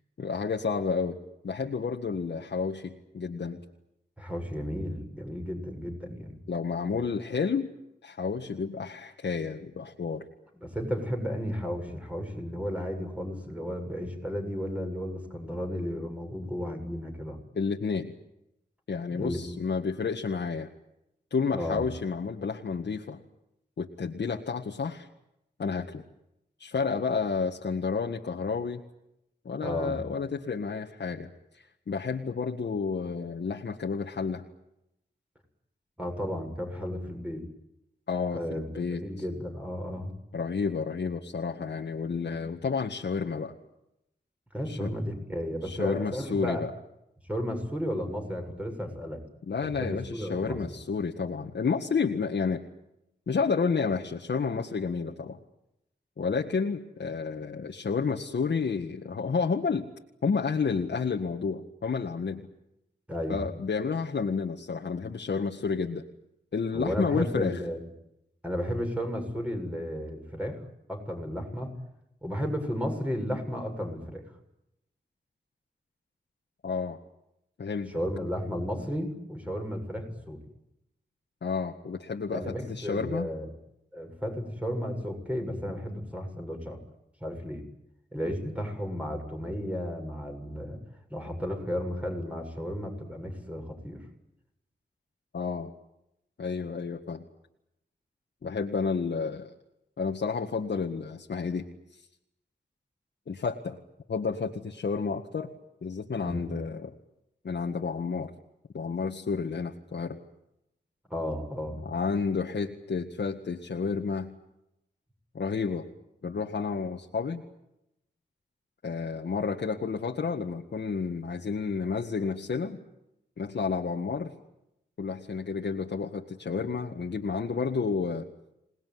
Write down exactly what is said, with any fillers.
بيبقى حاجة صعبة أوي. بحب برضو الحواوشي جدا. الحواوشي جميل، جميل جدا جدا يعني. لو معمول حلو الحواوشي بيبقى حكاية، بيبقى حوار. بس انت بتحب انهي حواوشي؟ الحواوشي اللي هو العادي خالص اللي هو بعيش بلدي، ولا اللي هو الاسكندراني اللي بيبقى موجود جوه عجينه كده؟ الاتنين. يعني بص، الاتنين. ما بيفرقش معايا طول ما اه. الحواوشي معمول بلحمة نظيفة والتتبيلة بتاعته صح. أنا هاكله. مش فارقة بقى اسكندراني قهراوي، ولا اه. ولا تفرق معايا في حاجة. بحب برضو آه، اللحمة الكباب الحلة. اه طبعا كباب حله في البيت. اه، في آه جميل البيت. جدا. اه اه. رهيبة رهيبة بصراحة يعني. وال... وطبعا الشاورما بقى. لا، الش... الشاورما دي حكايه. بس الشاورما اسالك السوري بقى. بقى. الشاورما السوري ولا المصري؟ يعني كنت لسه اسالك، لا لا يا بتحب باشا، السوري ولا الشاورما المصري؟ السوري طبعا. المصري م- يعني مش هقدر اقول ان هي وحشة. الشاورما المصري جميلة طبعا، ولكن آه، الشاورما السوري هو هو- هم ال... هم اهل ال- اهل الموضوع، هم اللي عاملينها. ايوه. فبيعملوها احلى مننا الصراحة. انا بحب الشاورما السوري جدا، هو انا اللحمة بحب والفراخ. ال... انا بحب الشاورما السوري ال- الفراخ اكتر من اللحمه، وبحب في المصري اللحمه اكتر من الفراخ. اه، شاورما فهمتك. اللحمه المصري وشاورما الفراخ السوري. اه، وبتحب بقى يعني فتة ميكس الشاورما؟ ال- فتة الشاورما اتس اوكي، بس انا بحب بصراحه سندوتش اكتر، مش عارف ليه. العيش بتاعهم مع التوميه مع ال... لو حط لك خيار مخلل مع الشاورما بتبقى ميكس خطير. اه، ايوه ايوه فاهم. بحب انا ال انا بصراحه بفضل ال... اسمها ايه دي، الفته. بفضل فتة الشاورما اكتر، بالذات من عند مم. من عند ابو عمار ابو عمار السوري اللي هنا في القاهره. اه اه. عنده حته فتة شاورما رهيبه. بنروح انا واصحابي آه، مره كده كل فتره لما نكون عايزين نمزج نفسنا، نطلع على ابو عمار. كل واحد فينا كده جايب له طبق فتة شاورما، ونجيب من عنده برضو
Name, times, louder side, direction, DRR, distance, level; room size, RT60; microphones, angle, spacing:
voice 1, 0.2-1.2 1.4-3.6 6.5-7.7 8.0-10.2 17.5-18.1 18.9-20.7 21.3-23.2 23.8-25.1 25.6-26.0 26.6-28.8 29.4-34.4 38.1-39.0 40.3-43.5 44.7-44.9 45.6-46.7 49.5-52.6 53.3-55.4 56.2-59.8 60.2-62.5 63.3-66.0 66.5-67.6 76.6-77.0 77.6-78.0 81.4-83.3 95.3-95.7 96.4-97.2 98.4-99.6 100.0-101.6 103.3-103.8 104.1-105.5 105.8-106.9 107.4-108.3 108.7-110.2 111.8-114.3 115.3-115.9 116.2-117.4 118.8-122.8 123.4-124.3 125.0-128.3, left 5 dB, 75° left, 1 dB, 1.8 m, -30 dB
voice 2, 4.2-6.4 10.6-17.4 19.1-19.4 21.5-21.8 29.6-30.0 36.0-37.4 38.3-40.1 44.5-46.6 47.3-49.2 49.8-50.8 63.1-63.4 66.7-67.9 68.4-70.6 70.9-71.7 72.2-74.2 77.9-80.4 82.3-83.5 83.9-86.8 87.2-87.6 88.1-90.8 91.1-94.0 106.2-106.6 111.1-111.9, equal, 5° right, 3 dB, 7.6 m, -33 dB
27.5 x 20.0 x 9.5 m, 0.84 s
wide cardioid pair, 95°, 18 cm